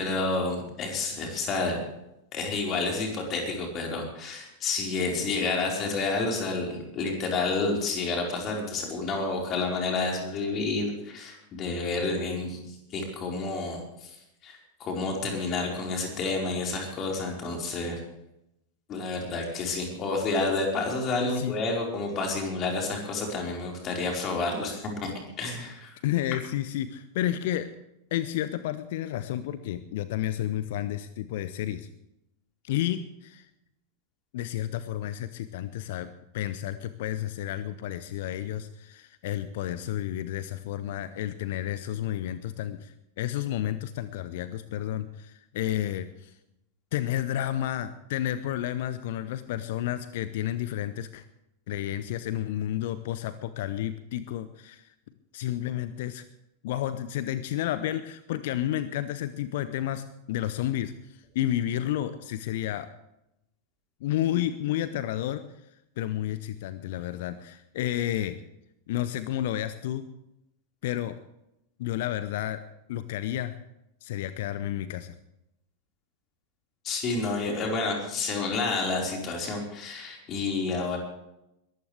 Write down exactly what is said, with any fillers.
Pero es, es, o sea, es igual, es hipotético, pero si es, llegara a ser real, o sea, literal, si llegara a pasar, entonces uno va a buscar la manera de sobrevivir, de ver bien, bien cómo, cómo terminar con ese tema y esas cosas, entonces, la verdad que sí. O sea, de paso sale un Sí, juego como para simular esas cosas, también me gustaría probarlo. Eh, sí, sí, pero es que en cierta parte tienes razón porque yo también soy muy fan de ese tipo de series. Y de cierta forma es excitante saber, pensar que puedes hacer algo parecido a ellos, el poder sobrevivir de esa forma, el tener esos movimientos tan, esos momentos tan cardíacos, perdón, eh, tener drama, tener problemas con otras personas que tienen diferentes creencias en un mundo posapocalíptico. Simplemente es, guau, se te enchina la piel porque a mí me encanta ese tipo de temas de los zombies y vivirlo sí sería muy, muy aterrador, pero muy excitante, la verdad. Eh, no sé cómo lo veas tú, pero yo la verdad lo que haría sería quedarme en mi casa. Sí, no, yo- eh, bueno, según la, la situación. Y ahora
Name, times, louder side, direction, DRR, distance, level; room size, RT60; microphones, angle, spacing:
voice 1, 0.0-1.8 2.3-14.2 14.4-18.0 18.9-25.1 25.4-26.0 76.8-81.0, left 3 dB, 30° left, 0 dB, 4.9 m, -29 dB
voice 2, 26.0-27.7 28.1-31.9 32.6-33.5 34.3-36.1 36.3-46.3 46.9-51.2 51.7-54.8 55.3-56.2 56.6-60.9 61.3-62.9 64.0-65.4 66.0-68.4 68.9-70.1 70.8-71.2 71.8-72.6 72.9-73.6 74.0-75.1, left 12 dB, 55° left, 14 dB, 0.7 m, -31 dB
22.0 x 14.0 x 3.4 m, 0.85 s
figure-of-eight pair, 90°, 0 cm